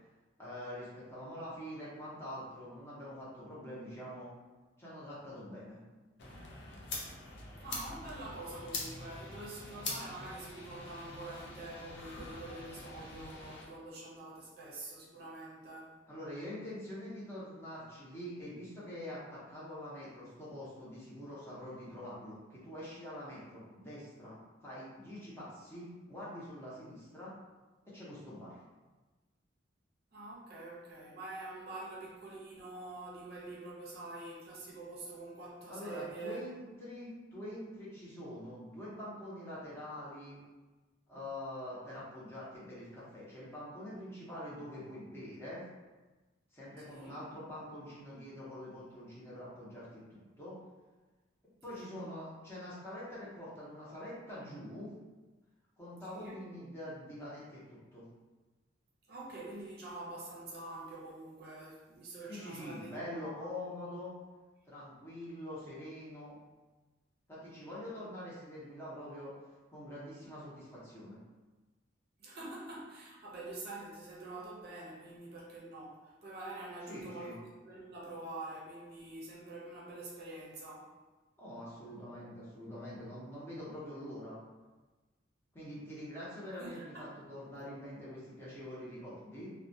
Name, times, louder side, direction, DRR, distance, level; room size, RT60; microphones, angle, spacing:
voice 1, 0.4-4.3 4.8-5.8 16.1-27.4 27.9-28.6 35.7-40.4 41.1-45.6 46.5-50.6 51.6-54.9 55.8-58.1 62.3-64.1 64.7-66.3 67.3-69.3 69.7-71.2 76.9-77.4 81.4-84.4 85.5-89.5, left 1 dB, 15° left, -9 dB, 0.7 m, -45 dB
sound 1, 6.2-13.6, left 2 dB, 65° left, 0.5 m, -44 dB
voice 2, 7.6-16.0 30.1-36.4 46.9-47.2 51.7-51.9 56.1-56.4 59.1-63.5 72.2-80.9 86.6-87.0, right 2 dB, 55° right, -4 dB, 0.6 m, -46 dB
2.2 x 2.1 x 2.6 m, 1.2 s
head